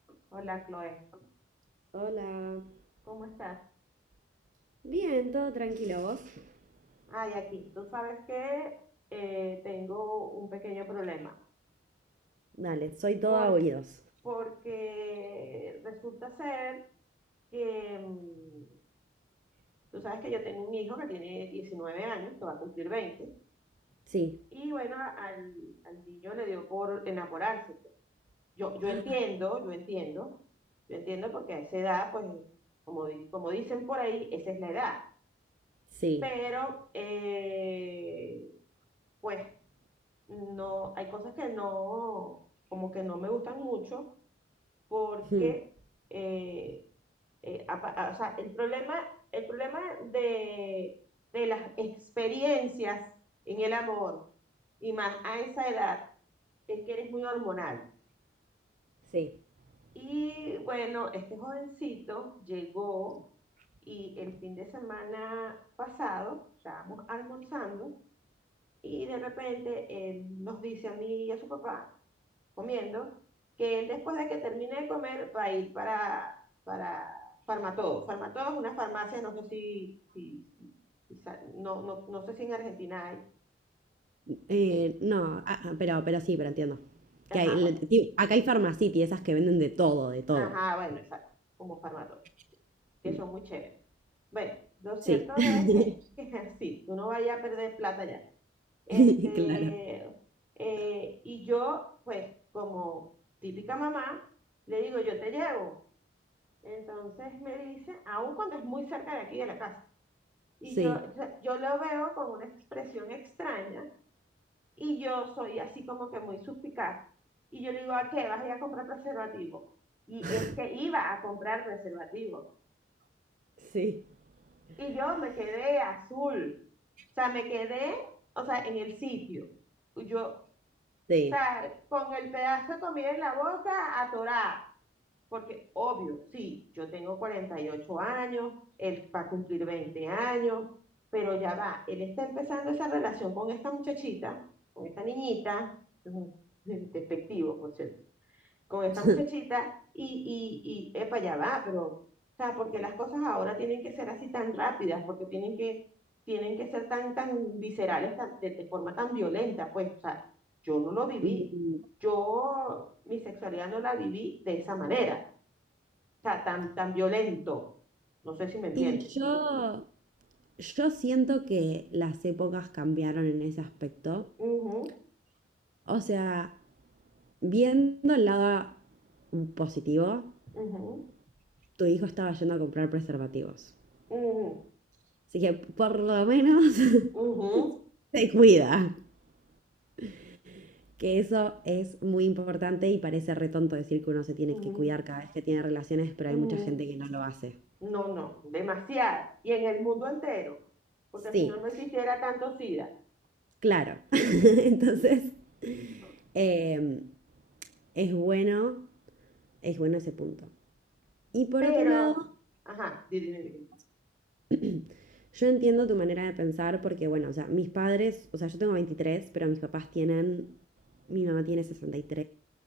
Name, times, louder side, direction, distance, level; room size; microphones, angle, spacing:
voice 1, 0.3-1.0 3.1-3.6 7.1-8.7 9.1-11.3 13.3-13.5 14.2-16.8 17.5-18.7 19.9-23.3 24.5-27.6 28.6-30.3 30.9-32.4 32.9-35.0 36.2-38.5 39.2-39.5 40.3-42.3 42.7-44.1 44.9-45.6 46.1-46.8 47.4-49.1 49.3-50.9 51.3-53.0 53.5-54.2 54.8-56.0 56.7-57.8 59.9-63.2 63.9-66.4 66.6-67.9 68.8-71.9 72.6-73.1 73.6-76.3 76.7-79.9 80.1-80.7 81.3-83.2 84.7-84.8 87.3-87.6 90.3-91.2 91.6-92.2 93.0-93.7 94.3-94.5 94.8-95.8 96.3-98.2 98.9-100.1 100.6-102.3 102.5-103.0 103.4-104.2 104.7-105.7 106.6-109.7 110.6-113.9 114.8-117.0 117.5-119.6 120.1-122.4 124.8-126.6 127.2-128.1 128.4-129.5 130.0-130.4 131.3-134.6 135.3-138.5 138.8-140.7 141.1-144.4 144.8-145.7 146.0-146.3 146.6-147.9 148.7-151.9 152.4-155.8 156.3-160.2 160.6-161.4 162.0-165.2 166.2-167.6 168.2-169.1 174.4-174.9 180.5-181.0 184.1-184.6 187.1-187.7 194.5-194.9 196.3-196.7 197.8-200.6 201.1-202.9 206.0-206.1 211.6-212.1 212.7-213.6, equal, 10° right, 5.0 m, -35 dB
voice 2, 1.9-2.6 4.8-6.5 12.6-13.8 24.1-24.4 28.9-29.0 36.0-36.2 45.3-45.5 59.1-59.4 84.3-86.8 87.3-90.6 93.1-93.2 95.0-95.9 98.9-99.7 110.8-111.0 120.2-120.5 123.6-124.0 131.1-131.3 149.0-149.2 161.2-161.8 168.8-169.9 170.6-174.3 175.9-176.5 177.4-178.8 179.3-180.3 181.8-183.7 185.3-187.2 187.5-187.7 188.1-189.0 190.0-190.7 191.0-197.5 201.3-201.5 203.6-205.4 205.6-207.1 208.0-208.9 209.6-210.5 211.3-212.2 214.5-215.0 215.3-220.5 221.1-222.2, right 2 dB, 45° right, 0.6 m, -27 dB
18.5 x 6.8 x 8.7 m
head